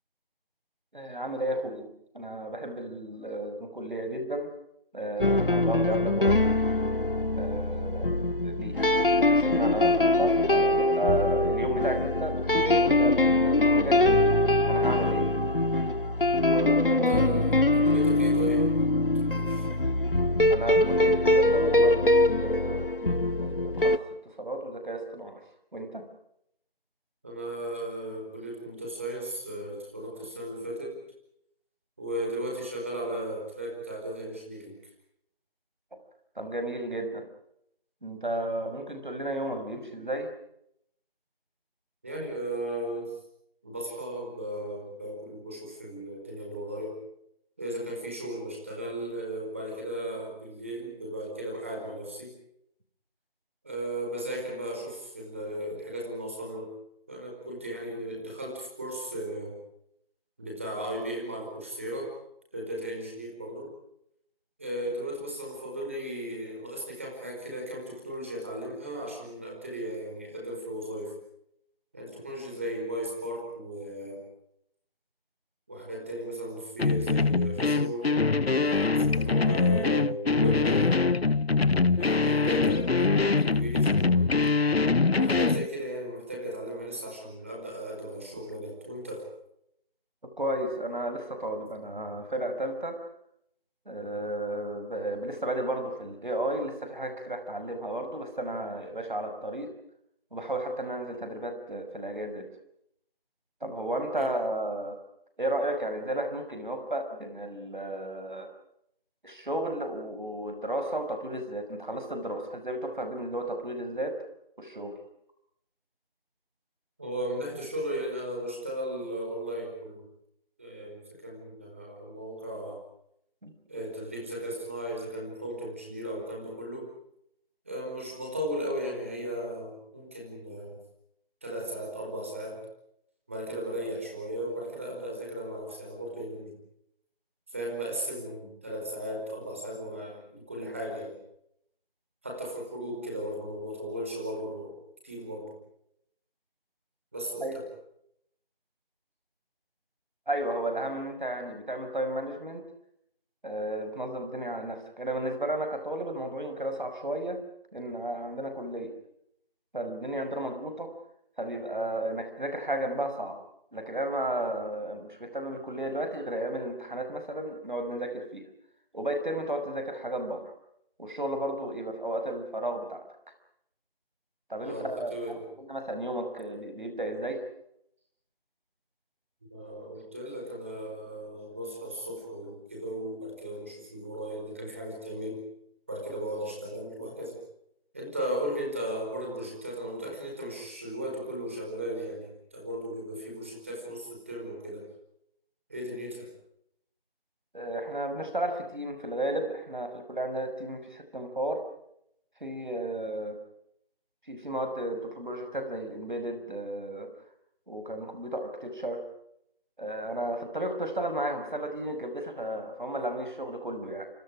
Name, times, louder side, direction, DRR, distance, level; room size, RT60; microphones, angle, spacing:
voice 1, 0.9-1.9 2.1-4.5 4.9-6.5 7.4-8.9 9.2-14.2 14.7-15.3 16.5-17.3 20.5-22.9 23.4-24.0 24.3-25.4 25.7-26.1 36.4-37.3 38.0-40.3 90.4-93.0 93.9-99.7 100.3-102.5 103.6-105.0 105.4-108.5 109.2-114.2 114.6-115.0 123.4-123.5 147.4-147.6 150.3-152.6 153.4-157.4 157.7-158.9 159.7-160.9 161.4-163.4 163.7-168.5 168.9-170.5 171.0-173.0 174.5-177.4 197.5-201.7 202.4-203.4 204.3-207.1 207.7-209.0 209.8-214.1, right 1 dB, 55° right, 6 dB, 5.9 m, -33 dB
sound 1, 5.2-24.0, left 2 dB, 65° left, 1.8 m, -23 dB
voice 2, 16.9-18.7 19.0-19.7 27.2-31.0 32.0-34.8 42.0-43.1 43.6-47.0 47.6-52.3 53.6-56.7 57.1-59.5 60.4-62.1 62.5-63.7 64.6-71.1 71.9-74.2 75.7-78.1 78.4-81.1 82.0-84.4 85.2-89.2 104.2-104.3 117.0-120.0 120.6-122.8 123.7-126.9 127.6-130.8 131.4-132.6 133.3-136.6 137.5-141.2 142.2-144.8 145.0-145.5 147.1-147.6 174.6-175.4 179.5-185.4 185.9-187.4 187.9-194.8 195.7-196.3, right 1 dB, 15° right, -1 dB, 4.9 m, -36 dB
sound 2, 76.8-85.7, left 4 dB, 90° left, 0.9 m, -23 dB
29.5 x 28.5 x 5.0 m, 0.75 s
figure-of-eight pair, 180°, 30 cm